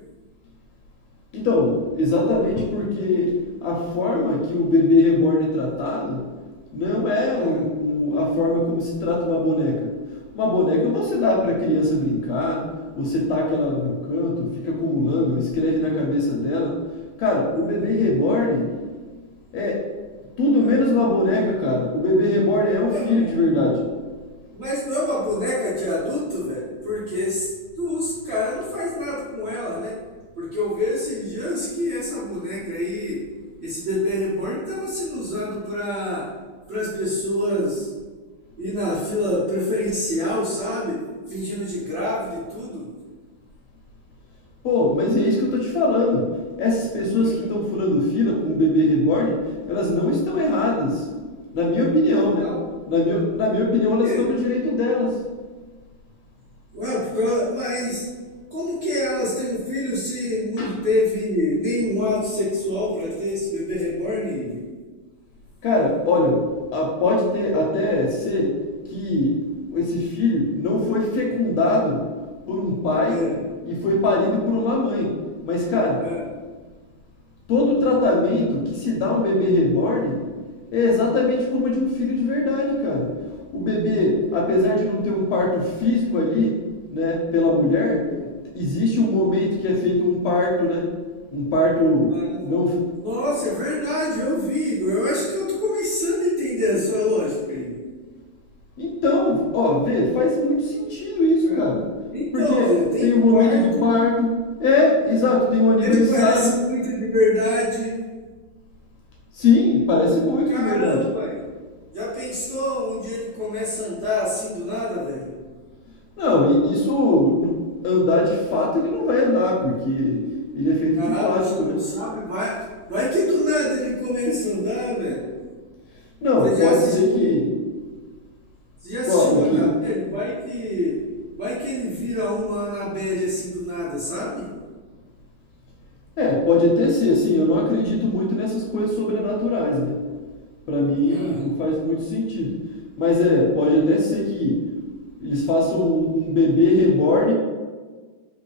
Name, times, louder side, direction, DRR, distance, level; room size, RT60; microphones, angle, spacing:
voice 1, 1.3-3.3 3.6-6.2 6.7-9.9 10.3-12.7 13.0-16.8 17.2-18.8 19.5-19.9 20.4-23.8 44.6-46.3 46.6-49.4 49.7-51.2 51.5-52.5 52.9-55.2 60.6-60.7 65.6-68.5 68.9-69.4 69.7-72.0 72.5-73.2 73.6-75.1 75.4-76.0 77.5-80.2 80.7-83.1 83.5-86.6 86.9-88.1 88.5-90.9 91.3-92.8 98.8-101.9 102.3-102.7 103.0-106.5 109.3-111.0 116.2-120.2 120.5-121.8 126.2-127.5 129.1-129.7 136.2-139.9 140.7-142.6 143.0-144.7 145.2-147.3, left 2 dB, 80° left, -1 dB, 1.6 m, -21 dB
voice 2, 22.9-23.3 24.5-27.5 27.8-30.0 30.4-33.2 33.6-36.3 36.7-37.9 38.6-41.0 41.3-42.9 47.2-47.5 52.3-52.6 53.8-54.2 56.7-58.1 58.5-64.6 73.0-73.4 76.0-76.3 88.1-88.3 92.1-92.5 93.0-97.8 101.4-101.6 102.1-103.9 105.8-107.9 110.5-111.3 111.9-115.3 120.9-122.6 122.9-125.2 126.4-127.4 128.8-131.0 131.3-134.5 141.1-141.5, left 1 dB, 65° right, -11 dB, 1.0 m, -25 dB
4.4 x 2.7 x 3.1 m, 1.4 s
omnidirectional pair, 3.3 m